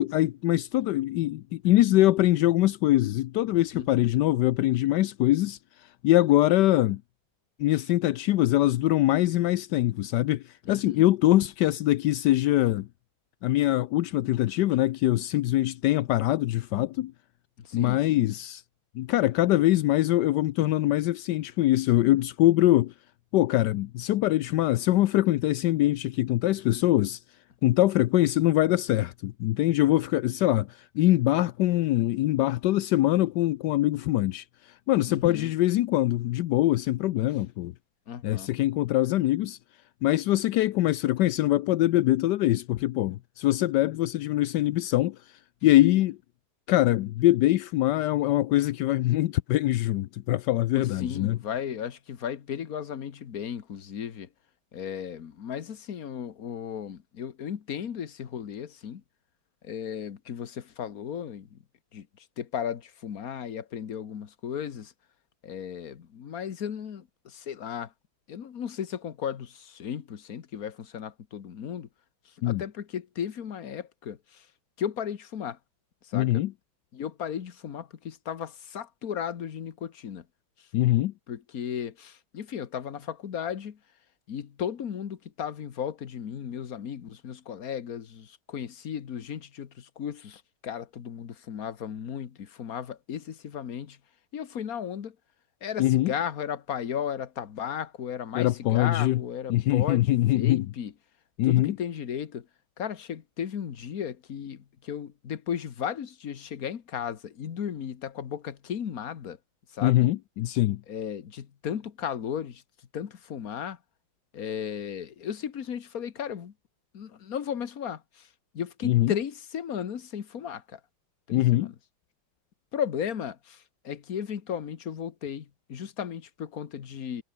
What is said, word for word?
Aí, mas toda. E, e e nisso daí eu aprendi algumas coisas. E toda vez que eu parei de novo, eu aprendi mais coisas. E agora minhas tentativas, elas duram mais e mais tempo, sabe? Assim, eu torço que essa daqui seja a minha última tentativa, né? Que eu simplesmente tenha parado de fato. Sim. Mas, cara, cada vez mais eu, eu vou me tornando mais eficiente com isso. Eu, eu descubro, pô, cara, se eu parei de fumar, se eu vou frequentar esse ambiente aqui com tais pessoas, com tal frequência, não vai dar certo, entende? Eu vou ficar, sei lá, ir em bar com, ir em bar toda semana com, com um amigo fumante. Mano, você pode ir Uhum. de vez em quando, de boa, sem problema, pô. É, você Uhum. quer encontrar os amigos, mas se você quer ir com mais frequência, você não vai poder beber toda vez, porque, pô, se você bebe, você diminui sua inibição, e aí, cara, beber e fumar é uma é uma coisa que vai muito bem junto, pra falar a verdade, Sim, né? vai, acho que vai perigosamente bem, inclusive. É, mas assim, o, o- eu, eu entendo esse rolê, assim, é, que você falou, de, de ter parado de fumar e aprender algumas coisas, é, mas eu não, sei lá, eu não, não sei se eu concordo cem por cento que vai funcionar com todo mundo, Hum. até porque teve uma época que eu parei de fumar, saca? Uhum, E eu parei de fumar porque estava saturado de nicotina. uhum, Porque, enfim, eu estava na faculdade e todo mundo que estava em volta de mim, meus amigos, meus colegas, os conhecidos, gente de outros cursos, cara, todo mundo fumava muito e fumava excessivamente. E eu fui na onda. Era uhum. cigarro, era paiol, era tabaco, era mais Era pode. cigarro, era pod, vape, tudo que Uhum, tem direito. Cara, che- teve um dia que, que eu, depois de vários dias, chegar em casa e dormir, tá com a boca queimada, sabe? uhum, sim. É, de tanto calor, de, de tanto fumar, é, eu simplesmente falei, cara, eu vou- n- não vou mais fumar. E eu fiquei Uhum, três semanas sem fumar, cara. Três uhum, semanas. O problema é que eventualmente eu voltei, justamente por conta de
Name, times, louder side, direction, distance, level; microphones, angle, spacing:
voice 1, 0.0-7.0 7.6-12.9 13.4-17.1 17.7-18.6 18.9-22.9 23.3-27.2 27.6-37.7 38.2-39.6 40.0-46.2 46.7-51.4 72.4-72.6 76.1-76.5 80.7-81.1 95.8-96.1 98.3-99.2 99.5-100.7 101.4-101.8 109.8-110.8 118.8-119.1 121.3-121.7, left 15 dB, 70° left, 1.0 m, -23 dB
voice 2, 10.6-11.0 17.6-18.2 35.1-35.5 38.1-38.5 50.7-54.3 54.7-59.0 59.6-61.6 61.9-64.9 65.4-67.9 68.3-71.9 72.4-74.4 74.8-75.6 76.0-76.4 76.9-80.2 81.3-83.8 84.3-94.0 94.3-95.1 95.6-100.9 101.5-102.5 102.8-109.4 109.7-110.1 110.9-112.6 112.9-113.8 114.3-116.5 116.9-118.3 118.5-120.8 121.3-121.7 122.7-127.2, left 8 dB, 50° left, 1.6 m, -35 dB
omnidirectional pair, 2.3 m